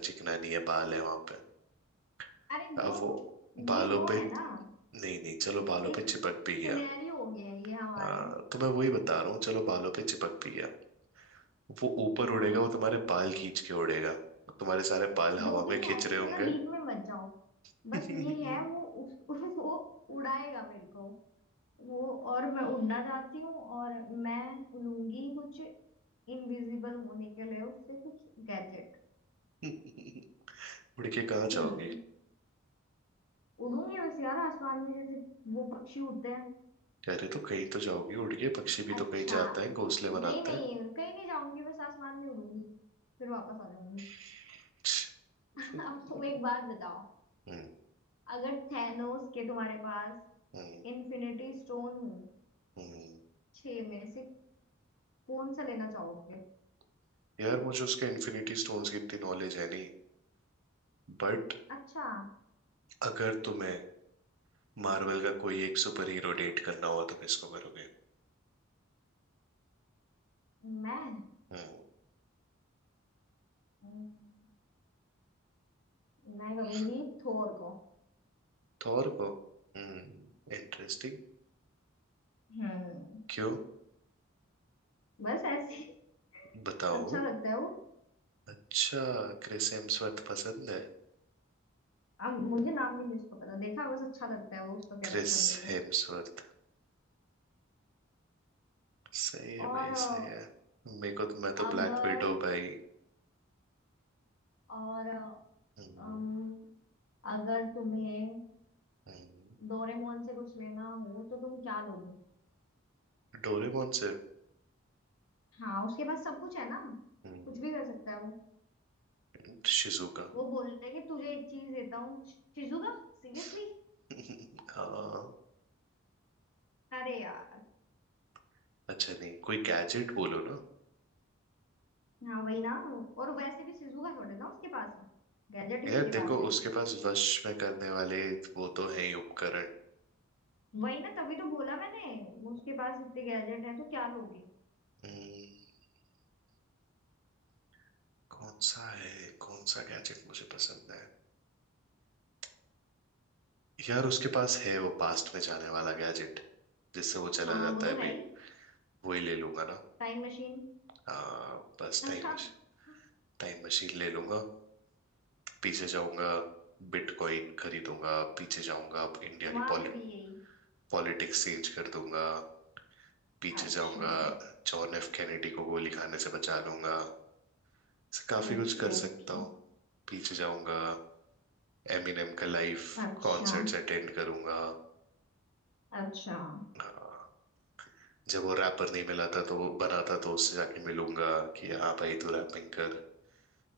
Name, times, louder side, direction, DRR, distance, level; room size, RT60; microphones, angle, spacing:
voice 1, 0.0-1.4 2.2-2.3 2.8-3.1 3.6-4.2 4.9-6.8 8.0-10.7 11.2-11.4 11.8-14.2 14.6-16.5 18.1-18.7 29.6-30.1 30.5-31.9 37.1-40.6 44.0-45.1 47.5-47.7 50.5-50.8 52.8-53.2 57.4-59.9 61.1-61.4 63.0-63.8 64.8-67.9 71.5-71.8 76.7-76.8 78.8-79.4 79.7-81.2 83.3-83.6 86.5-87.2 88.5-90.9 95.0-96.5 99.1-100.4 100.9-102.8 105.8-106.2 109.1-109.6 113.3-114.2 117.2-117.6 119.4-120.3 123.4-123.6 124.1-125.3 129.0-130.6 135.9-139.7 145.0-145.6 148.3-151.1 153.8-156.3 156.9-158.1 159.0-159.8 161.1-162.5 163.4-164.4 165.6-166.5 166.8-169.9 170.9-172.4 173.4-177.1 178.1-179.5 180.1-181.0 181.9-184.8 186.8-187.3 187.8-187.9 188.3-193.0, right 4 dB, 75° right, 9 dB, 0.8 m, -34 dB
voice 2, 2.5-3.0 3.6-4.7 5.8-6.0 6.6-8.3 12.2-12.6 15.4-17.3 17.8-19.8 20.1-21.1 21.8-25.7 26.3-28.0 28.5-28.8 31.5-32.0 33.6-36.5 38.9-39.5 40.1-42.7 43.2-44.0 45.6-47.0 48.3-50.1 50.8-52.3 53.6-54.3 55.3-56.4 61.9-62.3 70.6-71.2 73.8-74.5 76.2-77.8 82.5-83.2 85.2-85.9 86.3-86.5 86.9-87.7 92.2-95.7 99.6-100.3 101.6-102.4 104.7-105.4 106.0-106.7 107.2-108.4 109.6-112.2 115.5-117.0 117.5-118.4 120.3-122.2 122.6-122.9 123.2-123.7 126.9-127.6 132.2-135.0 135.5-136.5 140.7-144.4 157.4-158.2 160.0-160.6 162.0-162.4 162.9-163.0 169.4-170.4 173.5-174.3 178.4-179.4 182.9-183.7 185.9-186.6, left 2 dB, 90° left, 3 dB, 1.2 m, -38 dB
7.8 x 2.7 x 5.3 m, 0.76 s
head